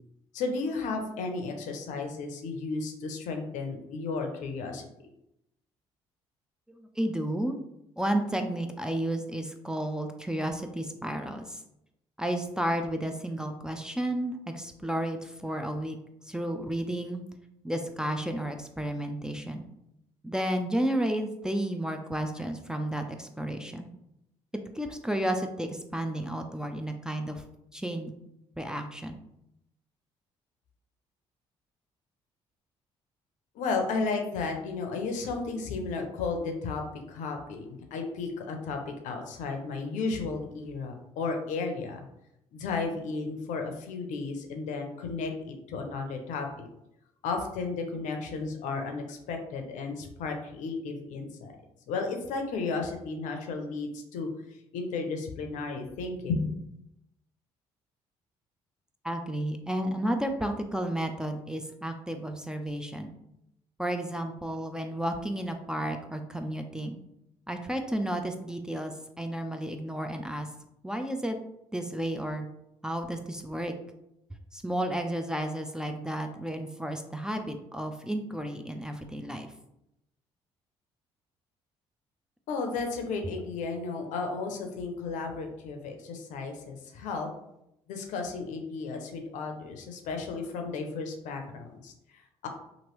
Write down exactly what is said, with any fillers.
So, do you have any exercises you use to strengthen your curiosity? I do. One technique I use is called curiosity spirals. I start with a single question, explore it for a week through reading, discussion, or experimentation. Then generate three more questions from that exploration. It keeps curiosity expanding outward in a kind of chain reaction. Well, I like that. You know, I use something similar called the topic hopping. I pick a topic outside my usual era or area, dive in for a few days, and then connect it to another topic. Often the connections are unexpected and spark creative insights. Well, it's like curiosity naturally leads to interdisciplinary thinking. Agree. And another practical method is active observation. For example, when walking in a park or commuting, I try to notice details I normally ignore and ask, why is it this way or how does this work? Small exercises like that reinforce the habit of inquiry in everyday life. Oh, that's a great idea. I know. I also think collaborative exercises help discussing ideas with others, especially from diverse backgrounds.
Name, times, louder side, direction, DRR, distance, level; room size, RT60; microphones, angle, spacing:
voice 1, 0.3-4.9 33.5-42.0 42.5-46.7 47.2-51.5 51.9-54.3 54.7-56.5 82.5-87.3 87.9-92.5, left 4 dB, 70° left, 4 dB, 0.6 m, -33 dB
voice 2, 6.8-7.6 8.0-11.6 12.2-16.0 16.3-17.2 17.6-19.6 20.2-23.9 24.7-27.4 27.7-28.1 28.6-29.2 59.0-63.1 63.8-67.0 67.5-70.5 70.8-71.4 71.7-72.5 72.8-73.7 74.5-79.5, right 1 dB, 5° right, 4 dB, 0.4 m, -32 dB
2.9 x 2.5 x 3.0 m, 0.83 s
hypercardioid pair, 55°, 13 cm